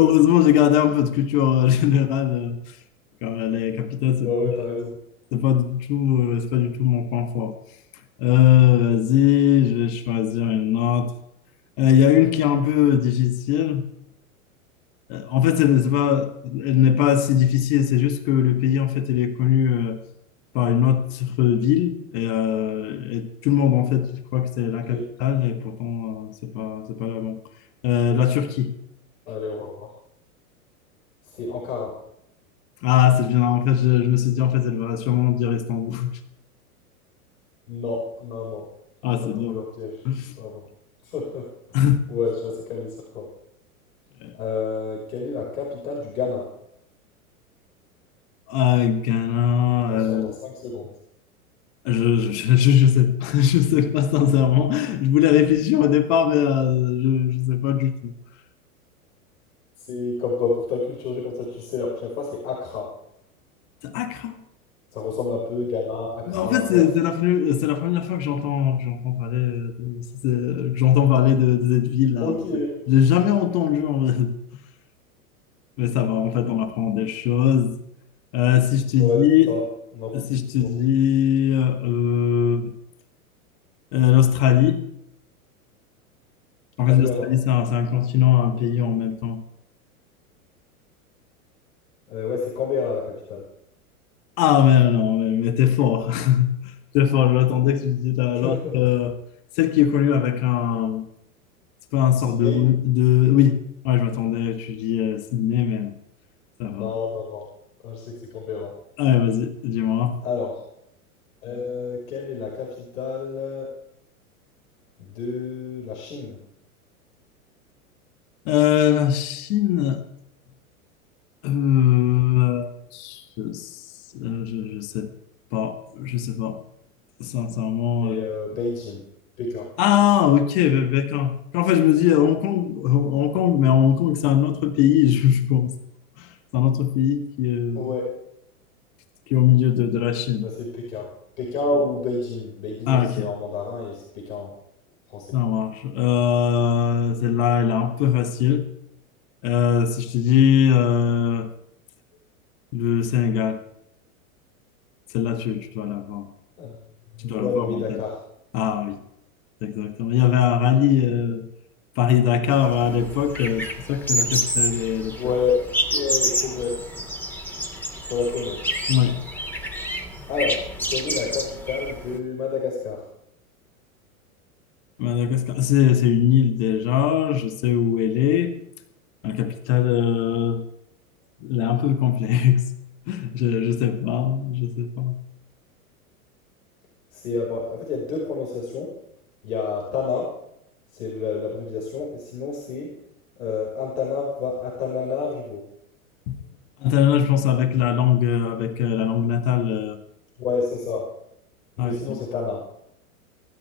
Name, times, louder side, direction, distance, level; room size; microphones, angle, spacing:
voice 1, 0.0-2.8 3.2-4.5 5.3-7.6 8.2-11.1 11.8-13.9 15.1-20.0 20.5-27.4 27.8-28.8 32.8-36.2 39.0-39.6 40.0-40.3 41.7-42.0 44.2-44.3 48.5-50.4 51.9-58.1 63.8-64.4 66.3-72.4 72.9-74.4 75.8-77.8 78.3-79.6 80.1-82.7 83.9-84.8 86.8-89.4 94.4-99.2 99.6-101.1 101.9-105.9 106.6-106.9 109.0-110.2 118.5-120.0 121.4-123.9 124.1-125.1 125.5-126.6 127.2-128.3 129.8-135.7 136.2-137.9 139.3-140.5 142.9-143.3 145.3-148.7 149.4-151.5 152.7-153.6 155.1-156.3 157.2-158.0 158.5-159.0 159.6-161.5 162.0-165.2 168.9-169.2 175.0-178.6 179.2-180.6 181.4-182.7 183.1-185.2 196.3-196.4 196.8-200.0 201.8-202.2, left 10 dB, 50° left, 1.9 m, -20 dB
voice 2, 4.2-4.9 24.9-25.0 29.3-29.9 31.3-31.9 37.7-38.7 39.2-40.0 40.4-40.6 41.0-41.5 42.1-43.3 44.3-46.5 49.9-50.9 59.9-62.9 64.9-66.8 72.2-72.8 79.0-79.2 79.5-79.6 79.9-80.2 80.5-80.7 86.9-87.3 92.1-93.4 98.4-98.7 102.4-102.6 106.7-107.5 107.8-108.7 110.2-110.5 111.4-113.7 115.0-116.4 128.0-129.0 129.4-129.7 137.7-138.1 140.4-141.1 141.4-144.5 145.1-145.3 156.6-156.7 157.2-158.2 165.2-165.6 165.9-166.8 168.1-168.7 170.3-170.6 170.9-173.0 187.1-188.9 189.4-190.3 190.9-192.9 193.4-195.6 200.4-201.1 201.8-202.6, left 5 dB, 65° left, 5.6 m, -28 dB
sound 1, 162.5-172.2, equal, 5° left, 2.7 m, -28 dB
24.5 x 13.0 x 3.6 m
hypercardioid pair, 100°, 44 cm